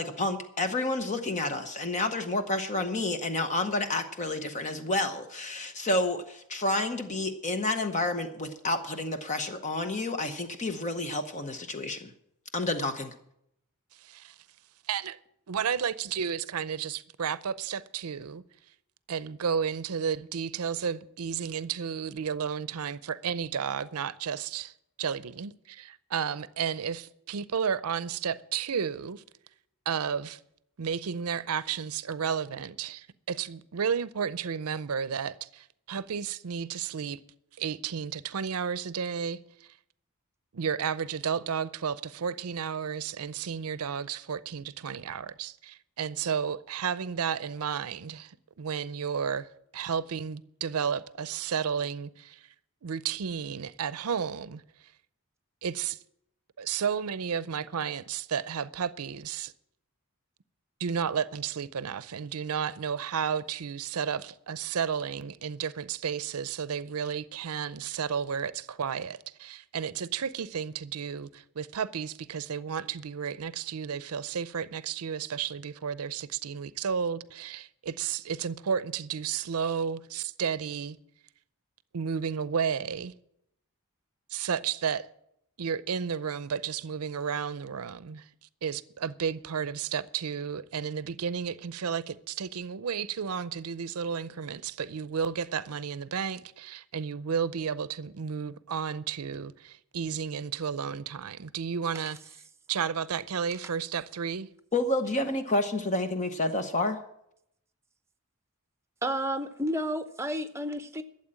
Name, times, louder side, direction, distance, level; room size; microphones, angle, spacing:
voice 1, 0.0-12.1 12.5-13.1 104.7-107.0, left 2 dB, 35° left, 0.8 m, -29 dB
voice 2, 14.0-14.3 14.9-15.2 15.5-18.4 19.1-24.7 25.0-29.2 29.9-30.4 30.8-37.2 37.6-39.4 40.5-49.5 49.7-52.4 52.8-54.6 55.6-56.0 56.6-59.5 60.8-81.0 81.9-83.1 84.3-85.1 85.6-88.2 88.6-102.4 102.7-104.5, right 7 dB, 75° right, 0.5 m, -32 dB
voice 3, 109.0-111.0, equal, 15° right, 0.8 m, -31 dB
12.5 x 7.7 x 8.7 m
head